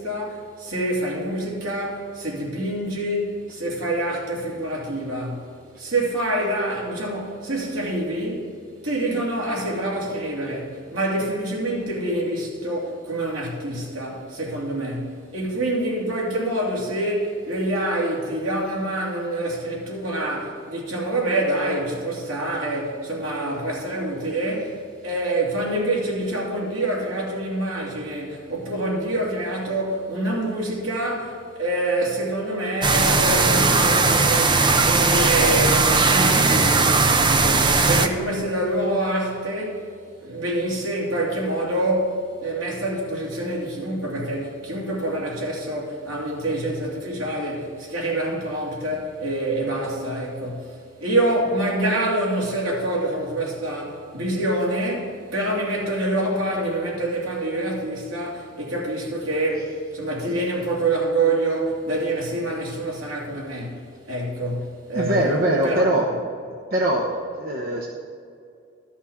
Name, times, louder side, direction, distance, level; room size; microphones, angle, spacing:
voice 1, 0.0-8.5 8.8-39.9 40.2-65.9, right 1 dB, 75° right, 2.9 m, -26 dB
sound 1, 32.8-38.1, right 3 dB, 25° right, 0.6 m, -18 dB
voice 2, 64.9-66.1 66.7-67.9, right 1 dB, 50° right, 1.0 m, -22 dB
13.5 x 6.1 x 5.8 m
head